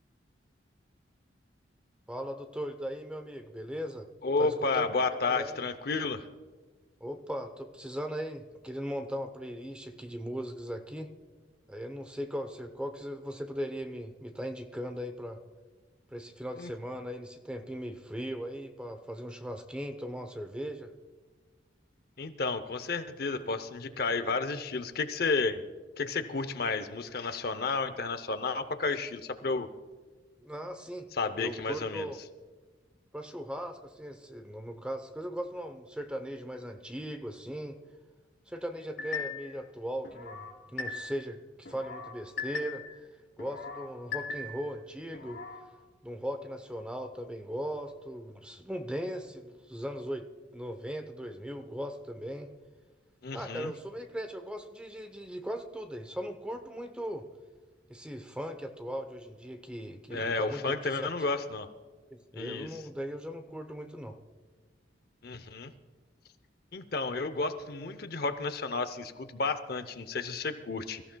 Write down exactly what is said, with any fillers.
Fala, doutor. E daí, meu amigo, beleza? Tá Opa, escutando? boa tarde, tranquilo? Opa, tô precisando aí, querendo montar uma playlist aqui de músicas aqui. Aí eu não sei qual, se- qual que você poderia me me tá indicando aí para para esse final de Hum, semana aí, nesse tempinho meio frio aí, para fazer um churrasquinho, tomar uma cerveja. Então, com certeza, posso indicar aí vários estilos. O que que você, o que que você curte mais? Música nacional, internacional? Qual que é o estilo? Só para eu Ah, sim. saber aqui Eu mais ou menos. curto para churrasco assim, esse- no, no caso, as coisas eu gosto de um sertanejo mais antigo assim, sertanejo até meio atual, que não, que não seja, que fale muita besteira. Gosto do rock and roll antigo, de um rock nacional também gosto. Um dance dos anos oitenta, noventa, dois mil, gosto também. Ah, cara, eu Uhum. sou meio eclético, eu gosto de, de, de- de quase tudo aí. Só não curto muito esse funk atual de hoje em dia que, que É, tá o muito funk também eu não puxativo. gosto, não. Eu não, Isso. daí eu já não curto muito, não. Uhum. Então, eu gosto muito de rock nacional, assim, escuto bastante. Não sei se você curte.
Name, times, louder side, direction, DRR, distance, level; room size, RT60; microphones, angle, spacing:
voice 1, 2.1-4.1 4.4-4.9 5.3-5.6 7.0-11.1 11.7-15.4 16.1-20.9 30.4-31.1 31.4-32.2 33.1-37.8 38.5-42.8 43.4-45.4 46.0-52.5 53.3-57.3 57.9-61.1 62.1-64.2, equal, 5° right, 6 dB, 0.7 m, -38 dB
voice 2, 4.2-6.2 16.6-16.7 22.2-25.6 26.0-29.7 31.2-32.1 53.2-53.7 60.1-61.7 62.3-62.7 65.2-65.7 66.7-71.0, left 3 dB, 55° left, 11 dB, 0.7 m, -32 dB
sound 1, 39.0-39.6 40.0-41.3 41.6-43.0 43.4-44.7 45.1-45.6, left 5 dB, 75° left, 2.9 m, -39 dB
24.0 x 14.0 x 2.3 m, 1.4 s
head